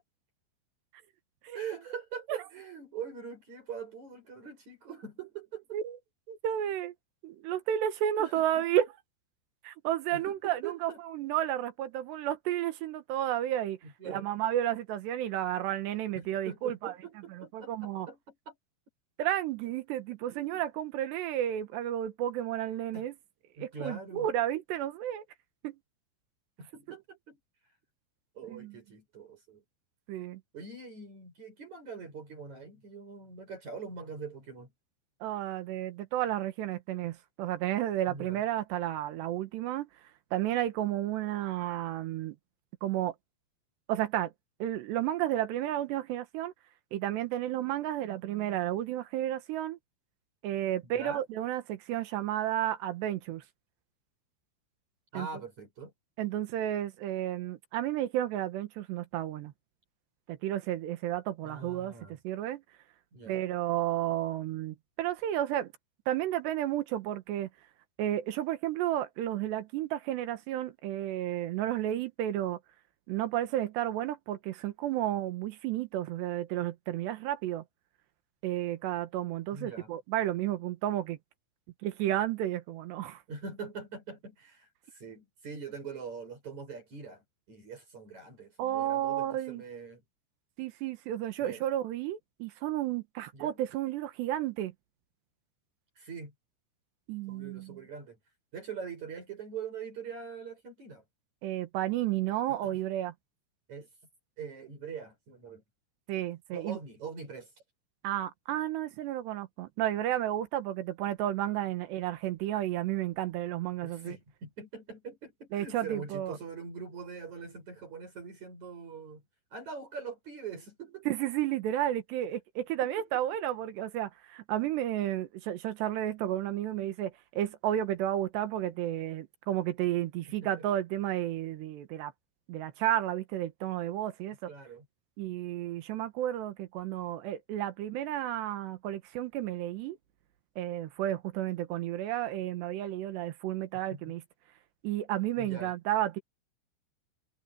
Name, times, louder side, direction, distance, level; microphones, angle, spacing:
voice 1, 1.5-5.8 8.2-8.6 10.1-11.0 13.8-14.3 16.1-18.5 20.3-20.6 22.9-23.1 23.6-24.3 26.6-27.4 28.3-29.6 30.5-34.7 38.1-38.4 50.8-51.2 55.1-55.9 61.4-62.2 63.1-63.4 79.5-79.9 83.3-90.0 91.4-91.6 93.3-93.6 95.9-96.3 97.3-98.2 98.5-101.0 102.6-102.8 103.7-103.9 104.4-105.6 106.5-107.5 113.8-119.2 119.5-121.1 122.8-122.9 130.4-130.7 134.5-134.9 143.9-144.1 145.4-145.7, right 5 dB, 35° right, 6.9 m, -43 dB
voice 2, 6.3-6.9 7.2-8.9 9.6-13.8 14.0-16.9 17.5-18.1 19.2-23.1 23.6-25.2 25.6-25.8 28.5-28.7 30.1-30.4 35.2-39.9 40.3-42.4 42.8-43.1 43.9-44.3 44.6-46.5 46.9-49.8 50.4-53.4 55.1-55.3 56.2-59.5 60.3-62.6 63.3-65.7 66.1-67.5 68.0-72.6 73.1-77.6 78.4-81.2 81.8-83.2 88.6-89.6 90.6-94.7 97.1-97.8 101.4-103.1 106.1-106.8 108.0-114.2 115.5-116.3 121.1-132.1 132.5-134.5 135.2-140.0 140.6-144.2 144.8-146.2, right 12 dB, 70° right, 3.3 m, -32 dB
omnidirectional pair, 5.6 m